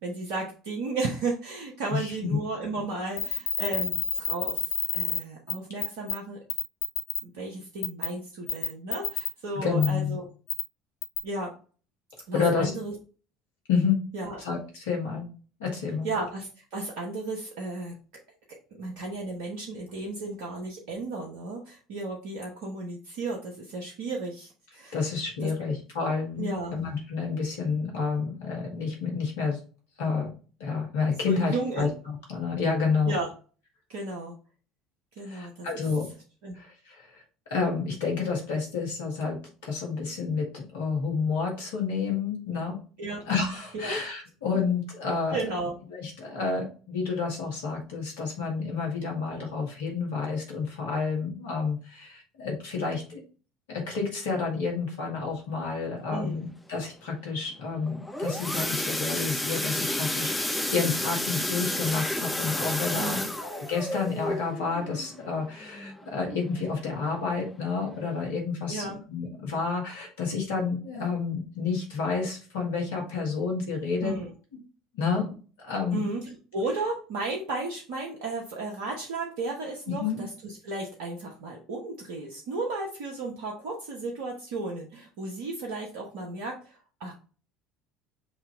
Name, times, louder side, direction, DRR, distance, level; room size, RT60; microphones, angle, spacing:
voice 1, 0.0-6.4 7.2-10.2 11.2-11.5 12.3-12.9 14.1-14.4 16.0-17.9 18.8-25.0 25.4-25.5 26.4-26.7 31.2-31.8 33.0-33.3 33.9-34.3 35.2-35.7 36.4-36.5 43.0-43.2 43.7-43.9 45.3-45.7 56.1-56.4 62.9-63.3 68.7-69.0 74.0-74.3 75.9-87.1, right 3 dB, 65° right, -2 dB, 1.0 m, -34 dB
voice 2, 1.9-2.4 9.5-10.2 12.3-12.7 13.7-14.0 14.4-15.3 15.6-16.1 24.9-29.6 30.0-30.3 30.6-31.9 32.3-33.2 35.2-36.1 36.5-37.2 37.5-39.4 39.7-42.8 43.3-45.4 46.0-53.2 53.7-74.2 74.9-75.3 75.6-76.0 79.9-80.2, left 5 dB, 75° left, -1 dB, 1.7 m, -29 dB
sound 1, 3.2-5.2 5.5-5.6 5.8-6.1 6.5-7.2 7.8-8.1 8.5-9.3 9.8-9.9 10.5-10.6 11.0-11.2, left 7 dB, 55° left, 0.7 m, -28 dB
sound 2, 57.9-66.5 67.0-67.2 67.5-67.6 68.1-68.2, left 1 dB, 10° left, 0.8 m, -31 dB
5.5 x 2.9 x 3.3 m, 0.37 s
figure-of-eight pair, 65°, 0 cm